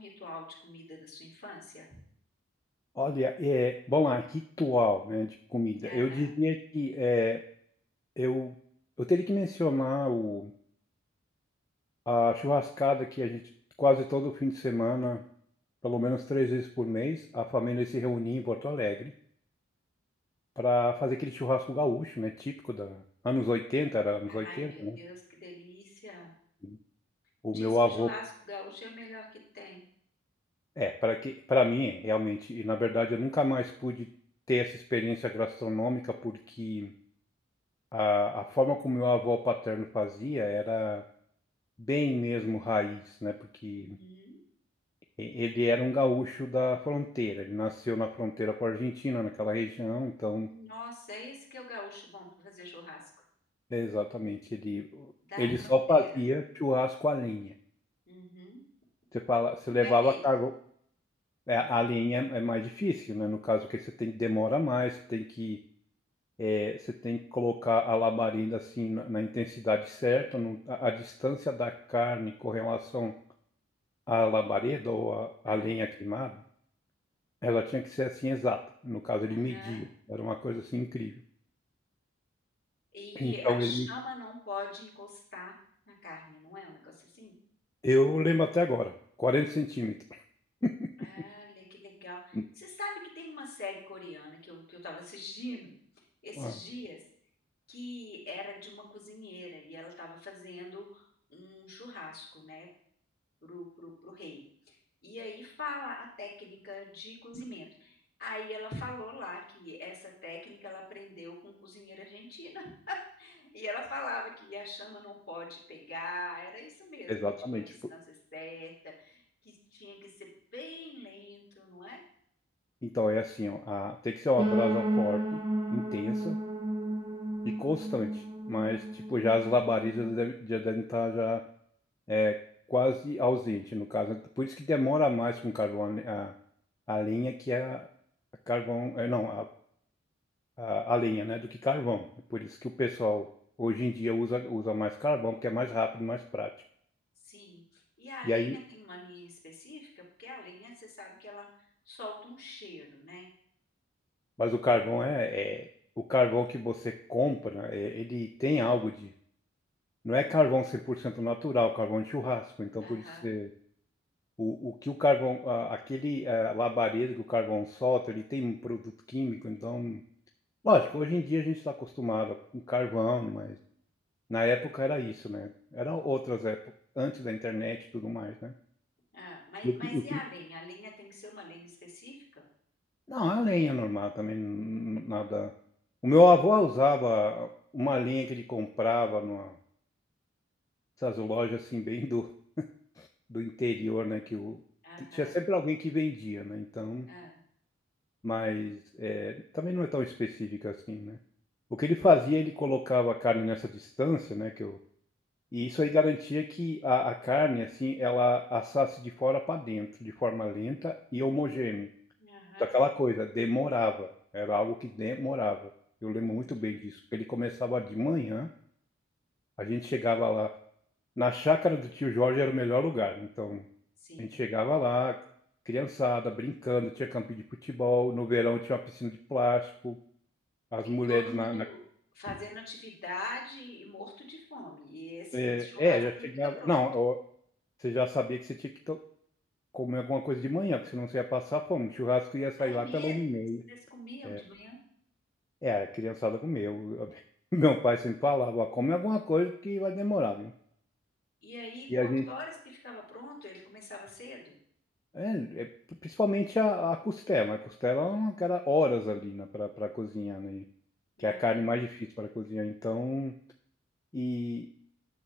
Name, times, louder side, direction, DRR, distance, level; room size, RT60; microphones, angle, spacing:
voice 1, 0.0-2.0 5.8-6.3 24.3-26.3 27.5-29.8 43.8-44.4 50.5-53.0 55.3-56.2 58.1-58.6 59.7-60.2 61.5-61.7 75.5-75.8 79.3-79.8 82.9-85.5 85.9-87.3 91.0-95.7 96.2-97.0 97.7-102.7 103.4-104.8 105.0-117.6 117.9-122.0 147.2-153.3 162.8-163.3 179.1-182.4 194.8-195.4 197.1-197.4 212.2-212.7 216.2-216.8 224.0-224.4 231.0-231.8 232.1-236.8 242.6-243.1 243.7-244.8 251.4-254.6 261.2-261.8, left 2 dB, 50° left, -3 dB, 2.6 m, -43 dB
voice 2, 3.0-7.4 8.2-8.5 9.0-10.5 12.1-13.4 13.8-15.2 15.8-19.1 20.6-25.0 26.6-26.8 27.4-28.1 30.8-34.1 34.5-36.9 37.9-41.0 41.9-43.4 43.6-44.0 45.2-50.5 53.7-55.1 55.4-57.5 59.1-60.5 61.5-65.6 66.4-73.1 74.1-76.4 77.4-81.1 83.2-83.9 87.8-88.9 89.2-90.0 90.6-90.9 96.4-96.6 117.1-117.6 122.8-125.4 125.7-126.4 127.6-131.4 132.1-132.4 132.7-136.3 136.9-137.9 138.5-139.5 140.6-143.3 143.6-146.5 148.2-148.6 154.4-155.7 156.0-159.1 160.0-163.5 164.4-170.0 170.6-173.6 174.3-176.6 177.0-178.5 179.6-180.2 183.1-185.5 186.0-189.5 191.0-192.3 192.6-192.7 193.0-194.6 195.0-197.1 198.2-201.2 201.7-204.8 205.5-211.9 212.6-215.7 216.0-218.5 219.6-220.5 221.2-223.6 224.2-225.2 225.7-230.0 230.7-231.6 235.3-237.2 237.8-239.0 239.7-243.6 244.2-244.4 245.6-247.2 247.5-250.5 251.9-252.2 255.1-255.7 256.0-260.6 261.2-263.3 264.1-264.7, left 2 dB, 15° left, 3 dB, 0.3 m, -29 dB
sound 1, 124.4-130.3, right 1 dB, 25° right, 1.1 m, -33 dB
9.6 x 6.9 x 3.2 m, 0.63 s
head